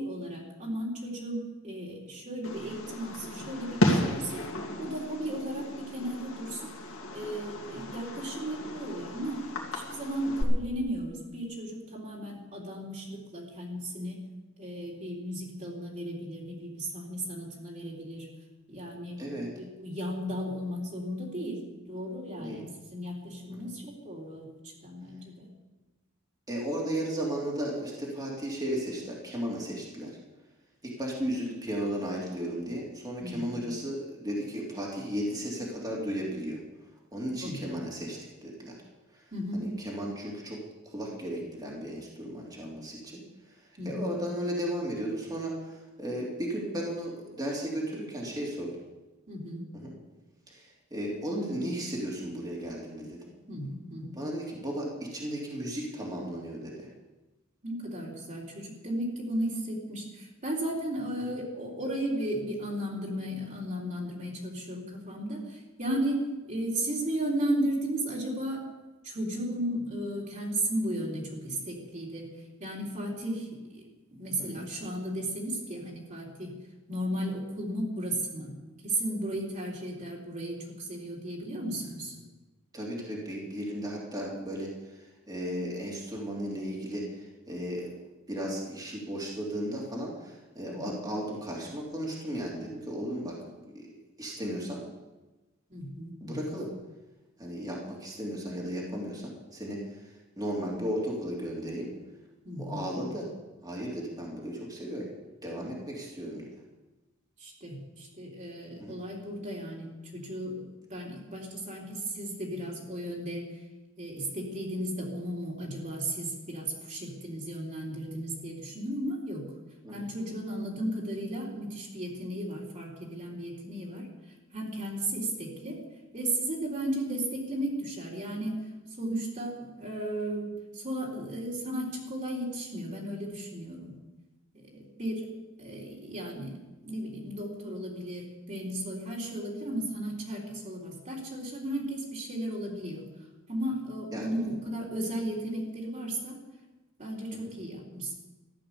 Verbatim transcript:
olarak aman çocuğum e, şöyle bir eğitim alsın, şöyle bir iş yapsın, bu da hobi olarak bir kenarda dursun e, yaklaşım yapılıyor ama hiçbir zaman kabullenemiyoruz. Bir çocuk tamamen adanmışlıkla kendisini e, bir müzik dalına verebilir, bir, bir sahne sanatına verebilir. Yani Evet. e, yan dal olmak zorunda değil. Doğru yani Değil. sizin yaklaşımınız çok doğru o açıdan bence de. E, orada yarı zamanlı da işte Fatih'i şeye seçtiler, kemana seçtiler. İlk başta üzüldü piyanodan ayrılıyorum diye. Sonra Hı keman hı. hocası dedi ki Fatih yedi sese kadar duyabiliyor. Onun için Okey. kemana seçtik dediler. Hı hı. Hani keman çünkü çok kulak gerektiren bir enstrüman çalması için. Hı E hı. oradan öyle devam ediyordu. Sonra e, bir gün ben onu derse götürürken şey sordum. Hı hı. Hı hı. E, oğlum dedim, ne hissediyorsun buraya geldiğinde dedim. Hı hı. Hı. Bana dedi ki baba içimdeki müzik tamamlanıyor dedi. Ne kadar güzel çocuk. Demek ki bunu hissetmiş. Ben zaten e, o- orayı bir, bir anlamlandırmaya, anlamlandırmaya çalışıyorum kafamda. Yani e, siz mi yönlendirdiniz acaba çocuğun e, kendisi mi bu yönde çok istekliydi? Yani Fatih e, Hı hı. mesela şu anda deseniz ki hani Fatih normal okul mu burası mı? Kesin burayı tercih eder, burayı çok seviyor diyebiliyor musunuz? Tabii tabii bir, birinde hatta böyle e, enstrümanı ile ilgili e, biraz işi boşladığında falan e, a- aldım karşıma konuştum yani dedim ki oğlum bak e, istemiyorsan Hı hı, hı hı. bırakalım. Hani yapmak istemiyorsan ya da yapamıyorsan seni normal bir ortaokula göndereyim. Hı O hı. ağladı. Hayır dedi ben burayı çok seviyorum. Devam etmek istiyorum dedi. İşte işte e, Hı hı. olay burada yani çocuğu ben ilk başta sanki siz de biraz o yönde e, istekliydiniz de onu mu acaba siz biraz push ettiniz yönlendirdiniz diye düşündüm ama yok. Hı Hem hı. çocuğun anladığım kadarıyla müthiş bir yeteneği var, fark edilen bir yeteneği var. Hem kendisi istekli ve size de bence desteklemek düşer. Yani sonuçta e, sola- e, sanatçı kolay yetişmiyor. Ben öyle düşünüyorum. E, bir e, yani ne bileyim doktor olabilir, mühendis olabilir, her şey olabilir ama sanatçı herkes olamaz. Ders çalışan herkes bir şeyler olabiliyor. Ama e, onun Yani o kadar özel yetenekleri varsa bence hı hı. çok iyi yapmışsın.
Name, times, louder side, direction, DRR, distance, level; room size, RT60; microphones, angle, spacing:
voice 1, 0.0-4.5 4.8-6.7 7.1-9.4 9.7-14.2 14.6-18.3 18.7-19.2 19.6-24.5 24.8-25.5 33.2-33.6 37.4-37.8 39.3-39.7 43.8-44.1 49.3-49.7 53.5-54.2 57.6-68.6 69.0-72.3 72.6-73.8 74.1-76.6 76.9-78.5 78.8-82.1 90.7-90.9 95.7-96.6 102.4-102.9 107.4-113.5 114.0-119.5 119.9-124.1 124.5-125.8 126.1-128.7 129.0-133.9 134.5-135.3 135.6-136.6 136.8-143.0 143.5-146.4 147.0-148.1, right 1 dB, 35° right, -2 dB, 4.0 m, -35 dB
Fireworks, 2.4-10.4, left 1 dB, 70° left, 2.5 m, -33 dB
voice 2, 19.2-19.5 22.4-22.6 26.5-30.1 30.8-36.6 37.1-38.8 39.5-40.6 40.8-43.2 43.8-48.7 50.5-53.2 54.1-56.9 74.4-74.5 82.7-84.7 85.3-87.9 88.3-93.4 93.7-94.8 96.2-96.7 97.4-99.8 100.4-101.9 102.5-103.3 103.6-105.1 105.4-106.5 108.8-108.9 119.8-120.0 144.1-144.5, equal, 20° right, -3 dB, 3.1 m, -35 dB
14.5 x 11.5 x 7.0 m, 1.1 s
head